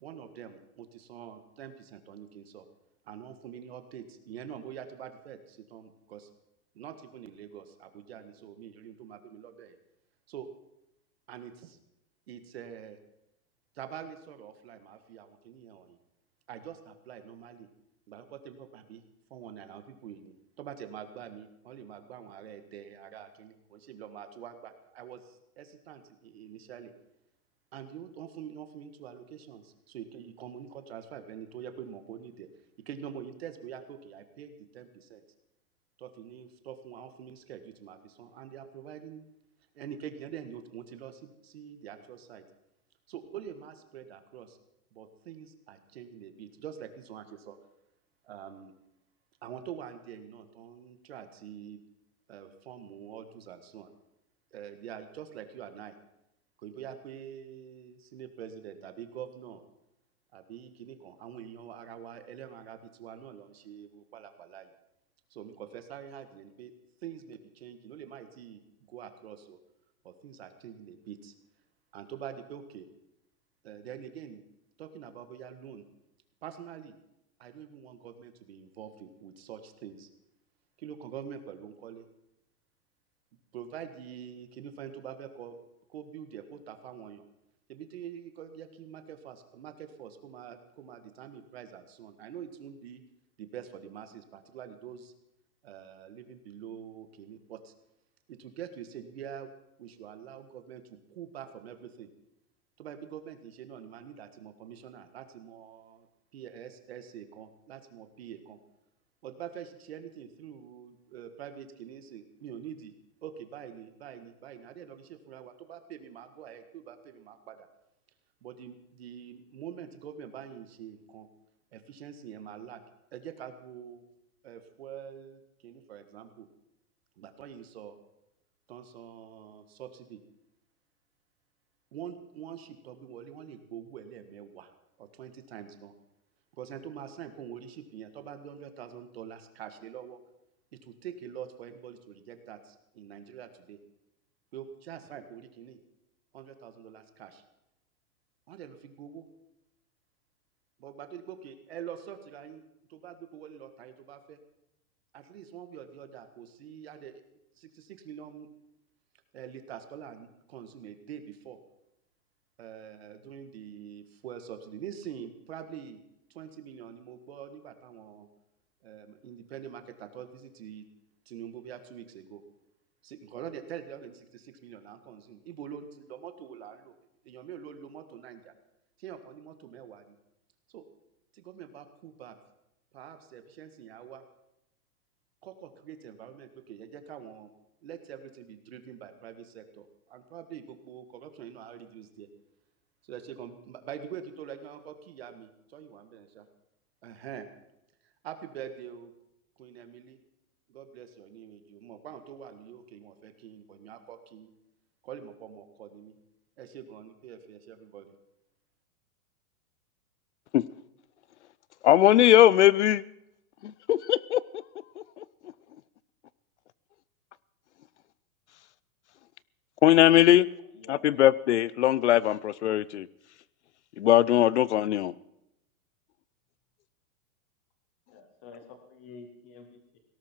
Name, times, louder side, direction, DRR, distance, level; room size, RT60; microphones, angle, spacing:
voice 1, 0.0-2.7 3.1-6.3 6.7-9.8 10.3-10.5 11.3-11.8 12.3-13.0 13.8-16.0 16.5-17.7 18.1-19.0 19.3-26.9 27.7-32.5 32.9-35.2 36.0-39.3 39.8-42.4 43.1-44.6 44.9-47.6 48.2-48.7 49.4-51.8 52.3-53.9 54.5-56.0 56.6-59.6 60.3-64.7 65.3-66.7 67.0-68.6 68.9-69.6 70.0-71.3 71.9-72.9 73.6-74.4 74.8-75.8 76.4-76.9 77.4-80.1 80.8-82.1 83.5-85.6 85.9-87.2 87.7-93.0 93.4-95.1 95.6-97.7 98.3-99.5 99.8-102.1 102.8-108.6 109.2-112.9 113.2-117.7 118.4-121.3 121.7-122.8 123.1-124.0 124.4-126.5 127.2-128.0 128.7-130.2 131.9-134.7 135.0-135.9 136.5-140.2 140.7-143.8 144.5-145.8 146.3-147.4 148.5-149.3 150.8-152.6 152.9-154.4 155.1-157.2 157.6-158.5 159.3-161.6 162.6-166.0 166.3-168.3 168.8-170.9 171.3-172.4 173.0-177.0 177.2-178.5 179.0-180.2 180.7-180.8 181.3-182.4 182.9-184.2 185.4-187.5 187.8-192.3 193.0-196.5 197.0-197.5 198.2-199.1 199.6-200.2 200.7-204.5 205.0-206.2 206.6-208.1, right 9 dB, 45° right, 8 dB, 1.7 m, -45 dB
voice 2, 211.8-213.0 213.6-214.4 219.8-220.5 220.9-223.1 224.0-225.1, left 13 dB, 55° left, 22 dB, 0.6 m, -20 dB
voice 3, 220.7-221.2 228.1-230.0, left 4 dB, 10° left, 7 dB, 0.6 m, -49 dB
18.0 x 17.5 x 4.5 m, 0.85 s
hypercardioid pair, 180°, 43 cm